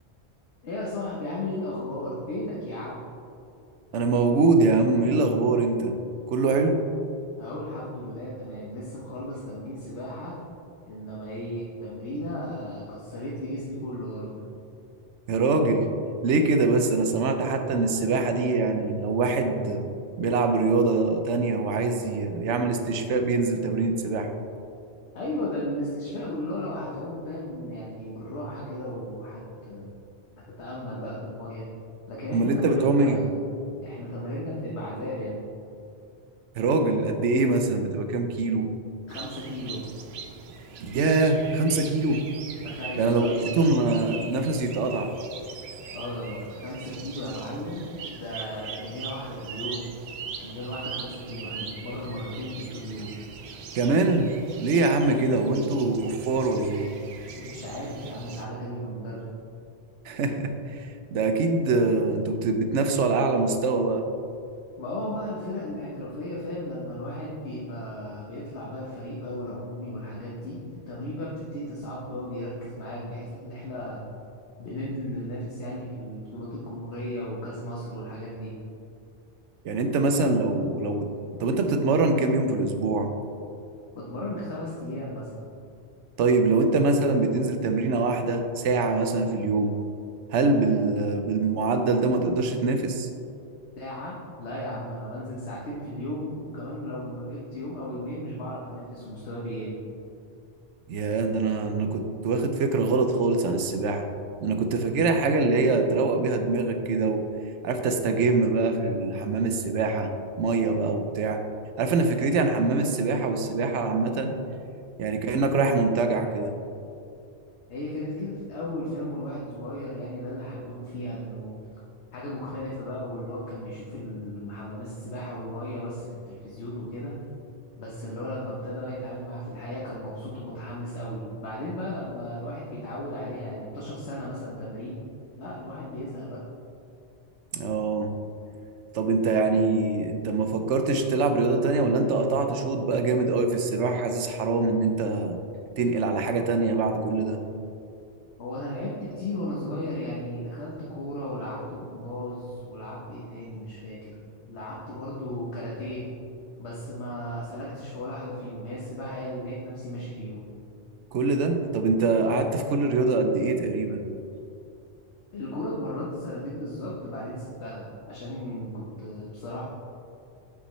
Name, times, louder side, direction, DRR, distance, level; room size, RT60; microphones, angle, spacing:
voice 1, 0.6-3.0 7.4-10.4 10.9-14.4 25.1-29.9 30.4-31.6 32.1-33.3 33.8-35.5 39.1-39.8 42.6-43.3 45.9-49.9 50.2-53.1 57.3-59.3 64.8-74.0 74.6-78.5 83.9-85.5 93.8-99.8 117.7-121.6 122.1-127.1 127.8-135.0 135.4-136.4 148.4-154.1 154.5-156.1 156.6-160.4 165.3-169.6, left 1 dB, 75° left, -5 dB, 1.3 m, -35 dB
voice 2, 3.9-5.9 6.3-6.8 15.3-15.9 16.2-24.3 32.3-33.2 36.6-38.7 40.8-42.2 43.0-45.1 53.7-54.3 54.6-56.9 60.0-64.1 79.6-81.1 81.4-83.1 86.2-89.8 90.3-93.1 100.9-104.1 104.4-107.2 107.6-110.1 110.4-111.4 111.8-114.3 115.0-116.5 137.5-138.2 138.9-145.4 145.8-147.4 161.1-164.0, right 3 dB, 90° right, 6 dB, 1.0 m, -24 dB
sound 1, 39.1-58.5, right 6 dB, 70° right, 0.8 m, -41 dB
8.1 x 5.8 x 3.1 m, 2.6 s
omnidirectional pair, 1.2 m